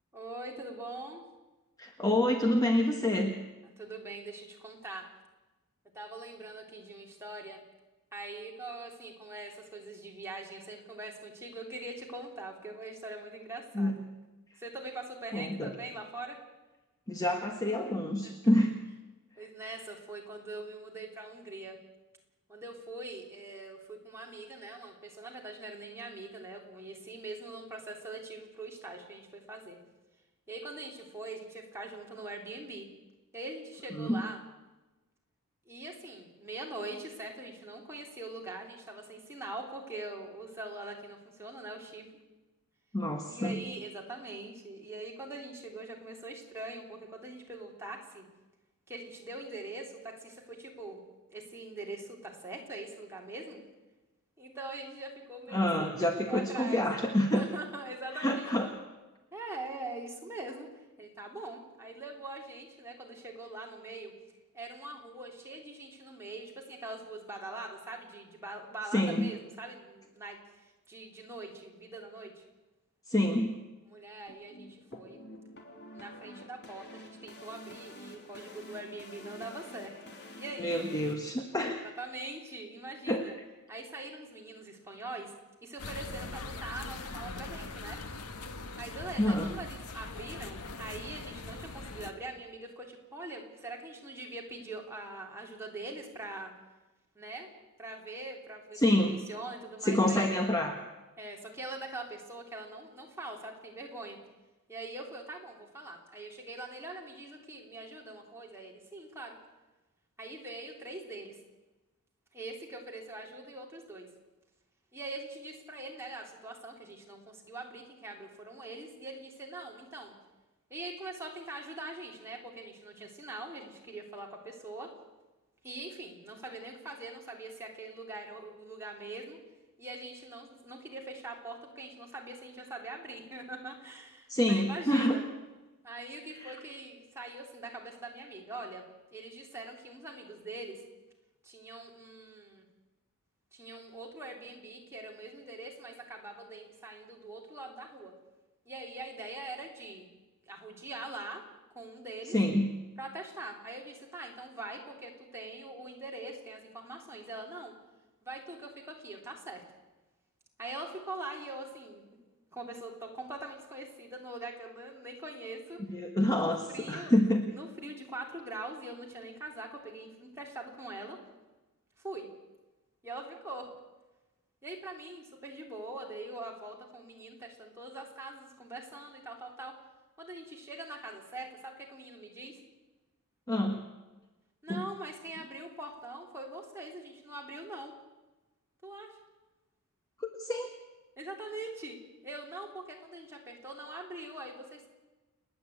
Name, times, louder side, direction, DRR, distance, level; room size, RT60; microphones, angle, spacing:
voice 1, 0.1-1.2 3.6-5.1 5.9-7.6 8.1-13.9 14.6-16.4 18.2-18.3 19.4-21.8 22.5-29.8 30.5-32.9 33.3-34.4 35.7-42.1 43.3-48.3 48.9-51.0 51.3-53.6 54.4-55.9 56.1-56.8 57.3-58.7 59.3-64.1 64.5-72.4 73.9-75.2 75.9-79.9 80.4-80.8 82.0-83.3 83.7-85.3 85.6-88.0 88.8-96.5 97.2-97.5 97.8-99.0 99.3-100.3 101.2-104.2 104.7-109.4 110.2-111.4 112.3-114.1 114.9-120.1 120.7-124.9 125.6-129.4 129.8-135.2 135.8-138.8 139.1-140.8 141.4-142.7 143.5-148.1 148.7-150.1 150.5-151.4 151.8-152.4 153.0-157.7 158.2-159.6 160.6-162.2 162.5-165.8 166.3-167.1 167.6-171.2 172.0-172.3 173.0-173.7 174.6-179.7 180.2-182.6 184.6-187.9 188.8-189.2 191.2-192.0 192.2-194.9, right 2 dB, 10° right, -1 dB, 3.5 m, -43 dB
voice 2, 1.8-3.3 13.7-14.0 15.3-15.7 17.1-18.7 19.6-19.8 33.9-34.2 42.9-43.6 55.5-57.5 58.1-58.7 68.9-69.3 73.1-73.5 74.9-75.0 80.6-81.8 83.1-83.3 89.2-89.5 98.7-99.1 99.8-100.7 134.3-135.2 136.3-136.6 152.3-152.7 165.9-167.4 183.5-183.8 184.7-184.8 190.2-190.7, left 1 dB, 15° left, 3 dB, 1.4 m, -28 dB
sound 1, 74.3-81.1, left 1 dB, 50° left, 3.4 m, -49 dB
sound 2, 85.8-92.1, left 3 dB, 85° left, 1.6 m, -42 dB
29.5 x 10.5 x 8.6 m, 1.1 s
head